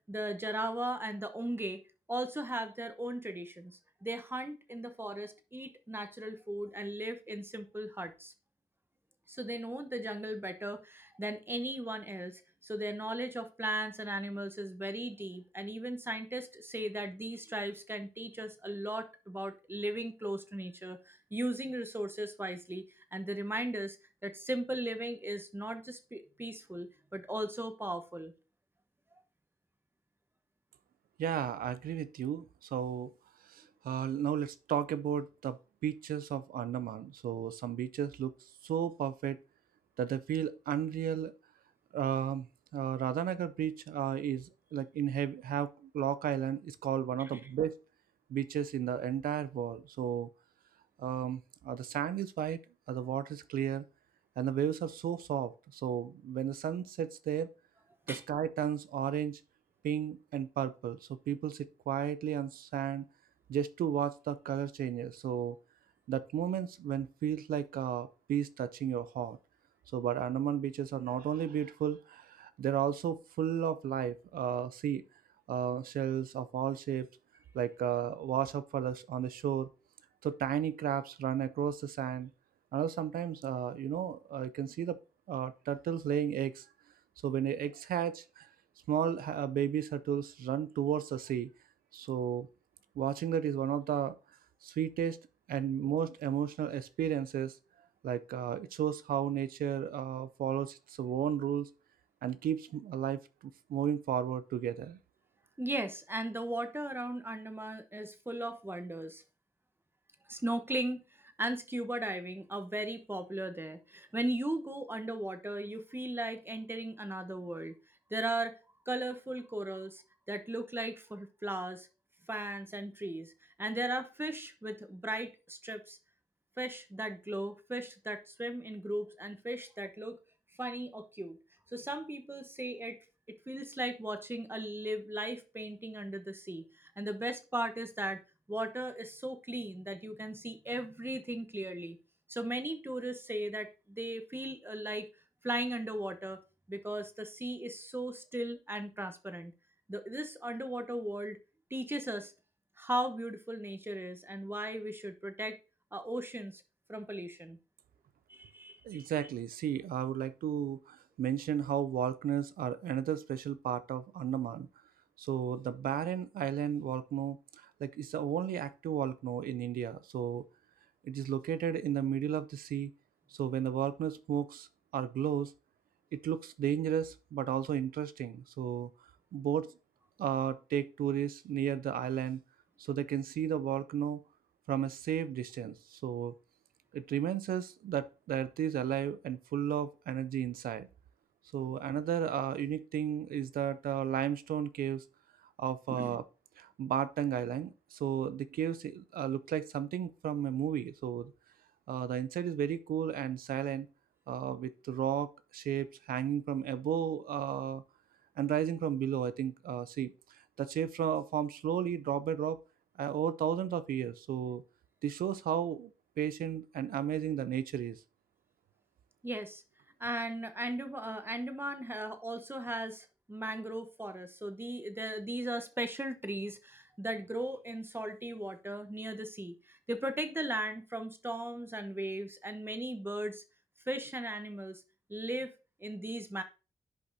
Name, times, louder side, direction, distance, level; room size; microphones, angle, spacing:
voice 1, 0.1-1.8 2.1-8.3 9.3-24.0 24.2-28.3 47.3-47.4 58.1-58.2 105.6-109.2 110.3-117.7 118.1-118.6 118.9-120.0 120.3-121.9 122.3-123.3 123.6-126.0 126.6-130.2 130.6-131.4 131.7-133.0 133.3-138.2 138.5-142.0 142.3-145.1 145.4-146.4 146.7-149.5 149.9-151.4 151.7-152.3 152.8-155.6 155.9-156.6 156.9-157.6 158.3-159.1 195.9-196.2 219.2-219.6 220.0-233.4 233.9-234.8 235.1-235.5 235.8-236.4, right 1 dB, 15° right, 1.0 m, -37 dB
voice 2, 31.2-33.1 33.5-38.3 38.6-39.4 40.0-41.3 41.9-42.5 42.7-47.8 48.3-50.3 51.0-52.6 52.9-53.8 54.4-57.5 58.1-59.4 59.8-63.1 63.5-65.6 66.1-69.4 69.9-75.0 75.5-77.1 77.5-79.7 80.2-82.3 82.7-85.0 85.3-86.6 87.2-88.5 88.9-91.5 91.9-92.5 93.0-94.2 94.6-95.2 95.5-97.6 98.0-101.7 102.2-103.2 103.7-105.0 158.8-164.7 165.2-167.4 167.8-170.5 171.0-172.9 173.4-174.7 174.9-175.5 176.1-178.9 179.3-179.7 180.2-182.4 182.9-184.2 184.7-186.3 186.9-190.9 191.5-195.0 195.6-196.2 196.6-201.3 201.9-203.9 204.3-205.3 205.5-207.8 208.4-210.1 210.6-212.6 213.0-214.6 215.0-215.9 216.2-218.0, right 9 dB, 80° right, 0.4 m, -33 dB
11.5 x 5.2 x 2.7 m
supercardioid pair, 45°, 15 cm